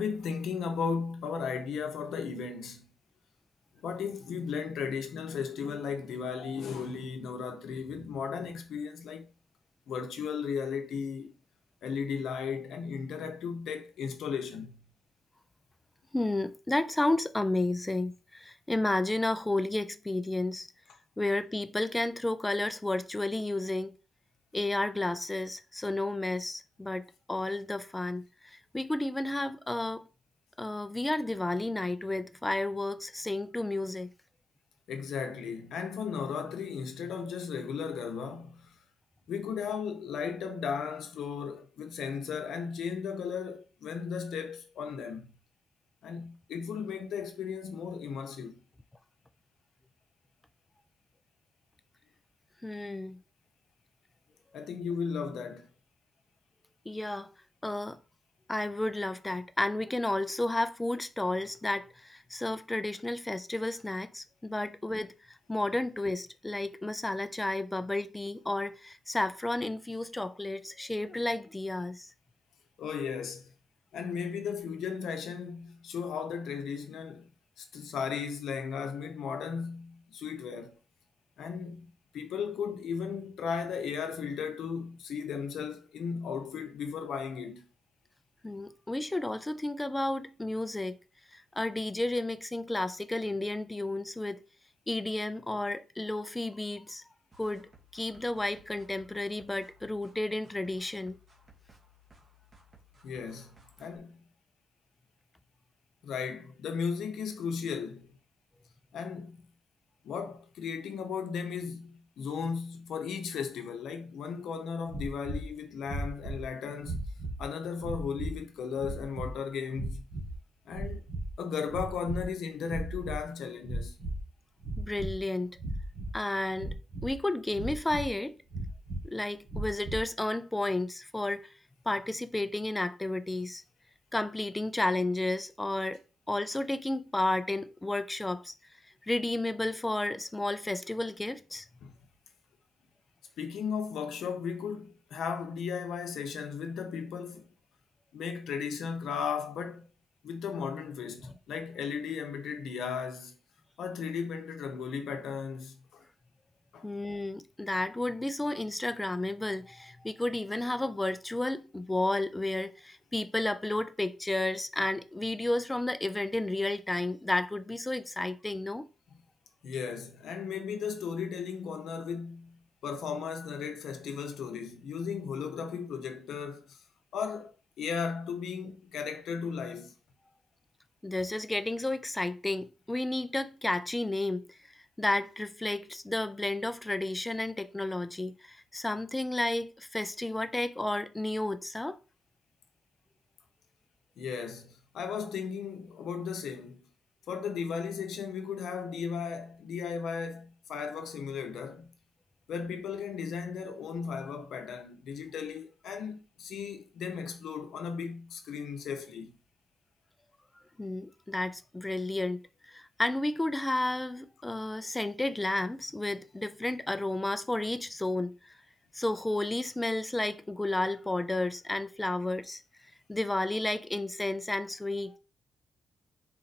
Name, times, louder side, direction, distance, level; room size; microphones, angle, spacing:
voice 1, 0.0-2.8 3.8-9.3 9.9-11.3 11.8-14.8 34.9-38.7 39.3-45.3 46.0-48.6 54.5-55.7 72.8-73.5 73.9-77.3 77.6-80.8 81.4-87.6 103.0-104.3 106.0-108.1 108.9-109.5 110.0-116.9 117.4-120.0 120.7-121.0 121.4-123.9 141.8-141.9 143.4-147.5 148.1-149.9 150.2-153.3 153.8-156.0 156.7-156.9 169.6-176.8 177.1-177.5 177.8-179.9 194.2-196.9 197.3-201.9 202.5-209.4, left 6 dB, 85° left, 0.7 m, -36 dB
voice 2, 16.1-20.7 21.2-24.0 24.5-28.2 28.5-30.0 30.6-34.1 52.6-53.2 56.9-57.3 57.6-58.0 58.5-65.1 65.5-72.1 88.4-91.0 91.3-94.4 94.9-97.0 97.4-101.2 124.8-125.5 126.1-126.7 127.0-128.4 129.0-131.5 131.9-133.6 134.1-136.0 136.3-138.5 139.1-141.7 151.2-151.3 156.8-168.9 181.0-184.6 185.0-192.0 210.8-218.4 218.9-222.6 223.1-225.2, left 2 dB, 15° left, 0.4 m, -32 dB
sound 1, 97.3-104.0, equal, 30° right, 1.3 m, -60 dB
sound 2, 114.9-115.5 115.8-116.5 116.8-117.4 117.8-118.4 118.8-119.3 119.7-120.4 120.7-121.4 121.7-122.3 122.6-123.2 123.6-124.3 124.6-125.2 125.6-126.1 126.6-127.2 127.5-128.1 128.5-129.0 129.5-130.1, right 1 dB, 50° right, 1.4 m, -36 dB
4.3 x 2.6 x 4.1 m
cardioid pair, 110°, 0 cm